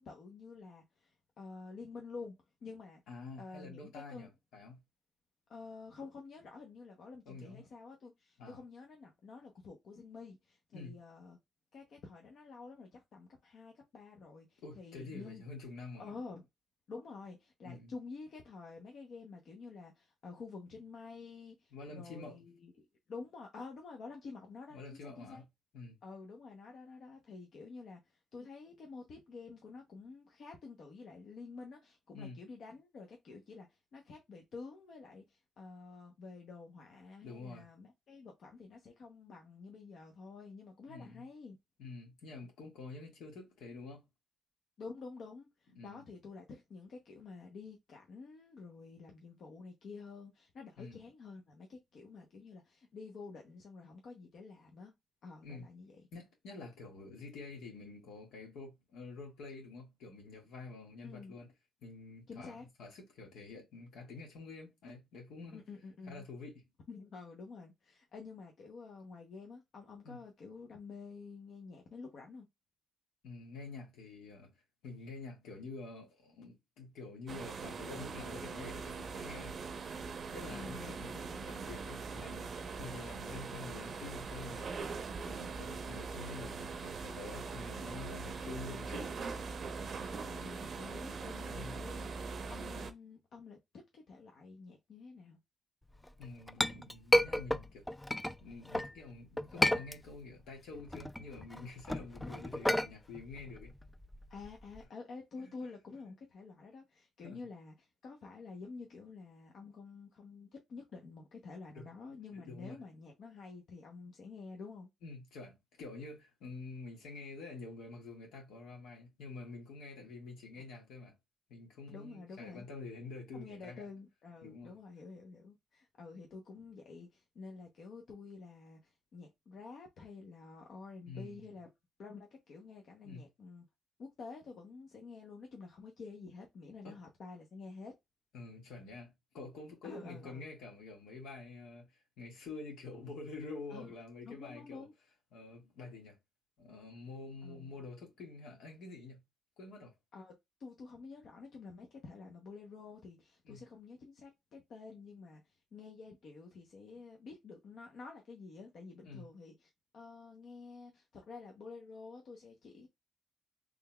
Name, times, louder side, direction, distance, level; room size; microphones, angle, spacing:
voice 1, 0.0-3.0 3.4-4.3 5.5-11.4 11.7-15.4 16.0-16.5 16.9-25.4 26.0-41.6 44.8-54.9 55.2-56.0 61.0-61.4 62.3-62.7 65.5-66.2 66.9-72.5 80.5-81.4 90.1-95.4 104.3-114.9 121.9-122.7 123.3-131.7 132.0-133.6 134.0-137.9 139.8-140.5 143.7-143.9 144.2-144.9 147.4-147.7 150.1-162.9, left 4 dB, 60° left, 0.8 m, -50 dB
voice 2, 3.1-4.8 7.2-7.7 8.4-8.6 10.7-11.0 14.6-16.1 17.6-17.9 21.7-22.3 24.7-25.5 25.7-26.0 32.1-32.4 37.2-37.7 40.8-41.3 41.8-44.0 45.7-46.1 50.8-51.0 55.4-55.6 56.1-61.5 61.8-65.6 66.1-66.6 70.0-70.2 73.2-74.5 74.8-79.6 80.3-89.1 91.5-91.8 96.2-97.8 98.4-103.8 105.4-105.5 107.2-107.4 111.7-111.9 112.3-112.8 115.0-121.2 121.5-123.9 124.4-124.7 131.0-131.5 133.0-133.3 136.8-136.9 138.3-144.9 145.3-146.2 146.6-149.2 149.6-149.9 153.4-153.6 159.0-159.3, left 3 dB, 85° left, 1.7 m, -48 dB
sound 1, 77.3-92.9, right 4 dB, 50° right, 0.6 m, -42 dB
Chink clink, 96.1-98.9 99.4-100.4 100.8-104.8, left 1 dB, 10° left, 0.3 m, -32 dB
3.8 x 3.4 x 2.3 m
cardioid pair, 90°, 0 cm